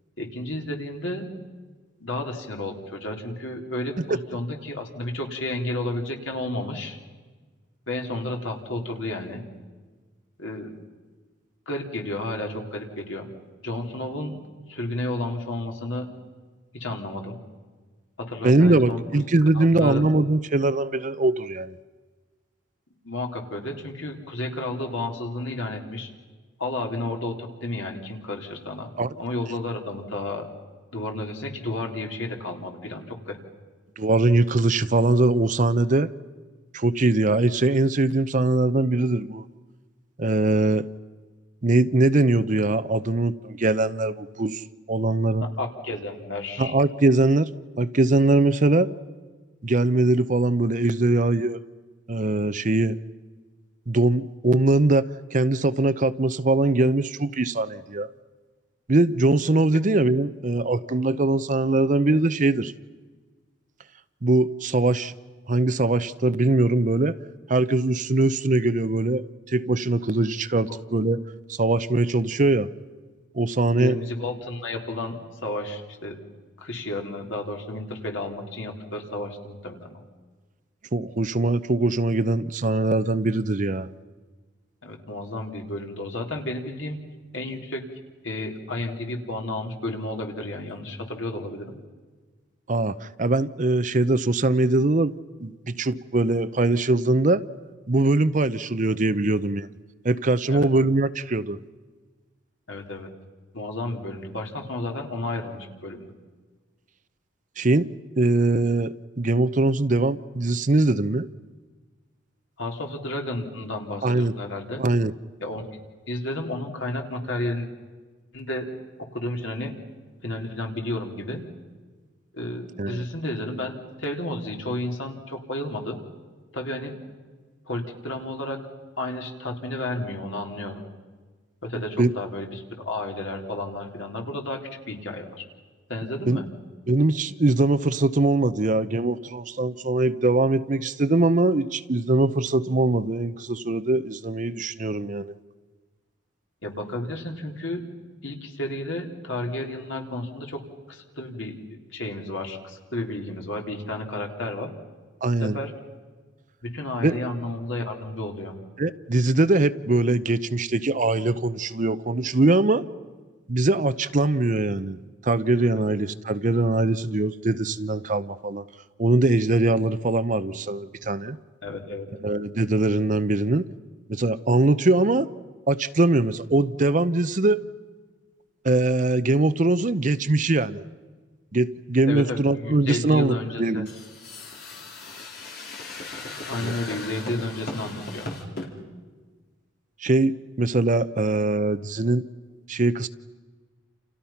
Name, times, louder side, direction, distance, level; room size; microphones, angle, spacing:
voice 1, 0.2-1.3 2.0-7.0 7.9-9.4 10.4-10.8 11.7-13.3 13.6-14.4 14.7-16.1 16.7-17.4 18.2-19.0 19.5-20.0 23.0-26.1 26.6-28.9 29.2-30.5 30.9-33.4 45.3-46.7 70.7-70.8 73.8-76.2 76.6-80.0 84.8-87.0 87.3-87.8 88.2-91.7 100.5-100.7 102.7-103.1 103.5-106.1 112.6-114.8 115.4-115.6 116.1-117.7 118.3-118.7 119.1-119.7 120.2-121.4 122.3-123.7 124.0-126.0 126.5-126.9 127.7-128.6 129.0-130.8 131.6-134.6 134.9-135.4 135.9-136.4 146.6-147.8 148.2-150.6 150.9-151.6 151.9-154.7 155.4-155.7 156.6-158.5 165.6-165.8 171.6-172.1 182.1-183.8 186.5-188.3, left 1 dB, 80° left, 3.7 m, -32 dB
voice 2, 18.4-21.7 29.0-29.1 34.0-36.1 36.7-39.4 40.2-40.9 41.6-44.6 44.9-45.5 46.6-47.5 47.8-48.9 49.6-51.6 52.1-53.0 53.9-55.1 55.3-58.1 58.9-62.7 64.2-65.1 65.5-67.1 67.5-71.2 71.5-72.7 73.3-74.0 80.9-83.9 92.7-95.1 95.4-97.4 97.9-99.7 100.0-101.6 107.6-107.9 108.2-111.3 114.0-114.3 114.8-115.1 122.8-123.0 132.0-132.1 136.3-136.4 136.9-145.3 155.2-155.6 157.0-157.1 158.8-162.9 163.5-165.0 165.2-168.6 169.0-171.4 172.2-173.7 174.1-175.3 175.7-177.6 178.6-180.8 181.5-183.9 186.6-186.7 190.0-192.3 192.7-193.1, right 2 dB, 40° right, 0.7 m, -22 dB
sound 1, 183.9-188.7, left 2 dB, 55° left, 4.6 m, -37 dB
29.5 x 29.0 x 5.8 m
head